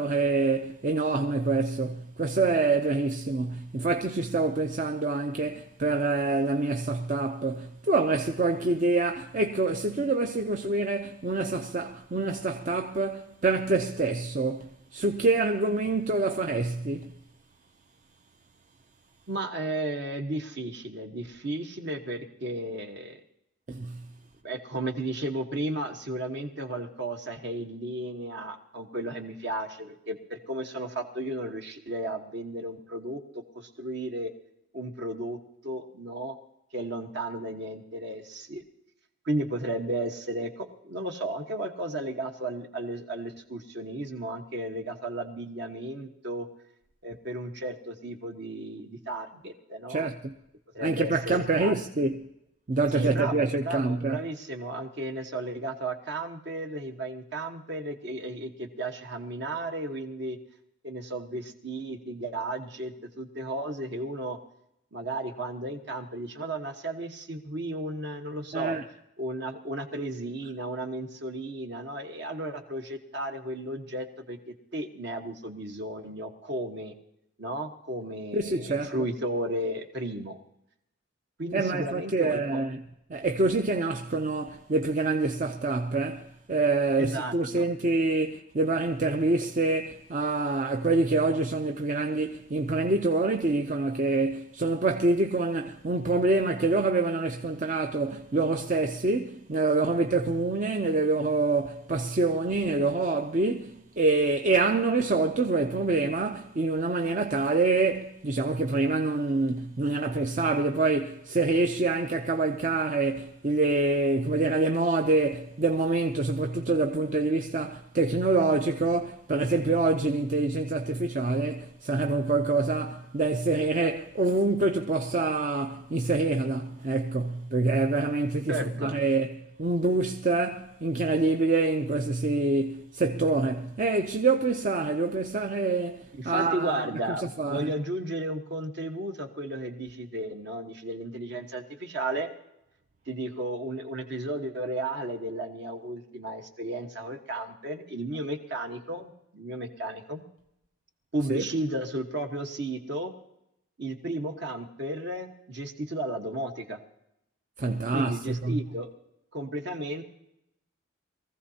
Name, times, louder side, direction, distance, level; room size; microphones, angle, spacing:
voice 1, 0.0-17.1 23.7-24.0 49.9-50.3 50.8-52.3 52.7-54.2 68.5-68.8 78.3-79.0 81.5-82.8 83.1-129.3 129.6-137.7 151.3-151.5 157.6-158.6, right 3 dB, 40° right, 0.6 m, -26 dB
voice 2, 19.3-23.2 24.4-33.2 33.5-34.3 34.7-35.4 35.6-36.3 36.7-38.6 39.2-46.5 47.0-50.1 50.7-51.9 52.9-60.4 60.8-64.4 64.9-68.8 69.2-76.9 77.4-80.4 81.4-82.6 87.0-87.7 128.5-129.0 136.2-142.3 143.1-150.2 151.1-153.1 153.8-156.8 157.9-158.9 159.3-160.0, right 1 dB, 55° right, 1.3 m, -34 dB
22.5 x 15.0 x 2.8 m
head